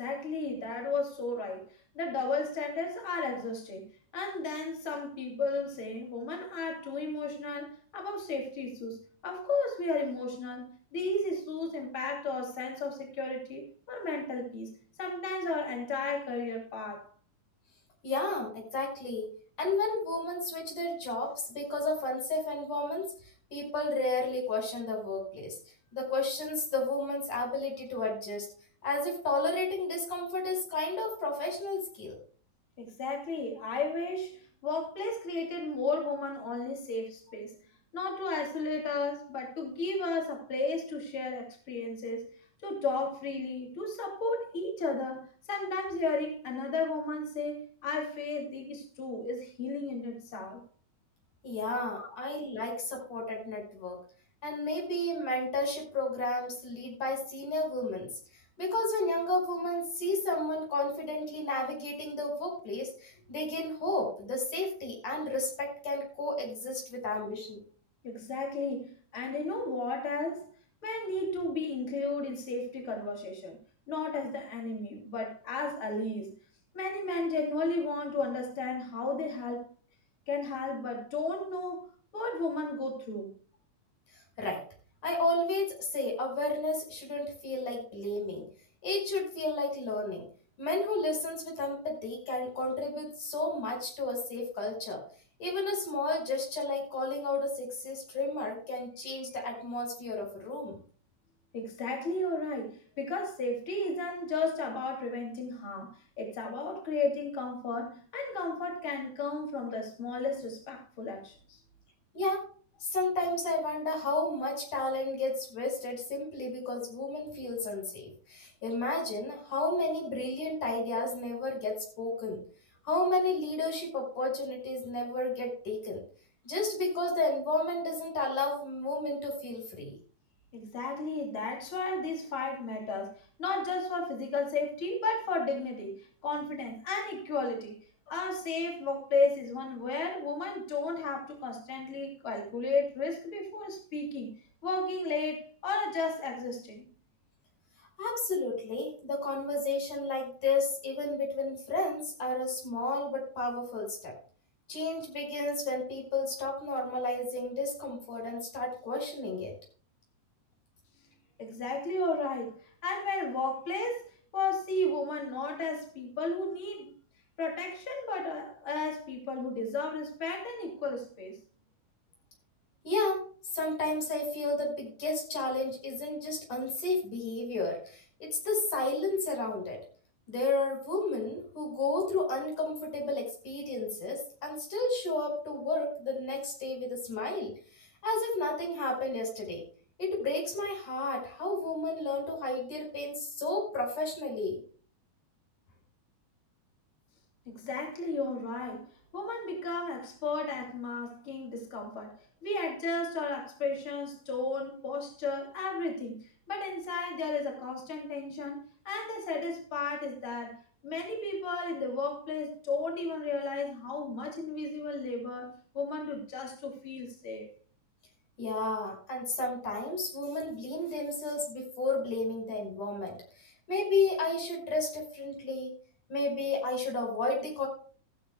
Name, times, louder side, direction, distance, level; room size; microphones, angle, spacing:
voice 1, 0.0-3.8 4.1-14.7 15.0-17.1 32.8-37.5 37.9-42.3 42.6-50.6 51.9-52.1 68.0-70.5 70.8-73.6 73.9-76.3 76.7-79.7 80.3-81.9 82.1-83.3 101.5-111.6 130.5-137.8 138.1-144.4 144.6-146.9 161.4-164.0 164.3-166.9 167.4-171.4 197.5-198.9 199.1-202.1 202.4-217.5, left 3 dB, 45° left, 3.6 m, -34 dB
voice 2, 18.0-19.3 19.6-23.1 23.5-25.5 25.9-28.5 28.8-32.2 51.4-54.0 54.4-58.1 58.6-67.6 84.4-84.6 85.0-88.4 88.8-90.2 90.6-95.0 95.4-100.8 112.1-112.4 112.8-122.4 122.8-126.0 126.4-130.0 148.0-154.1 154.7-159.5 172.8-173.3 173.5-179.8 180.3-189.6 190.0-194.6 218.4-225.7 226.1-227.7, left 2 dB, 80° left, 6.8 m, -32 dB
15.5 x 14.0 x 2.3 m
omnidirectional pair, 3.5 m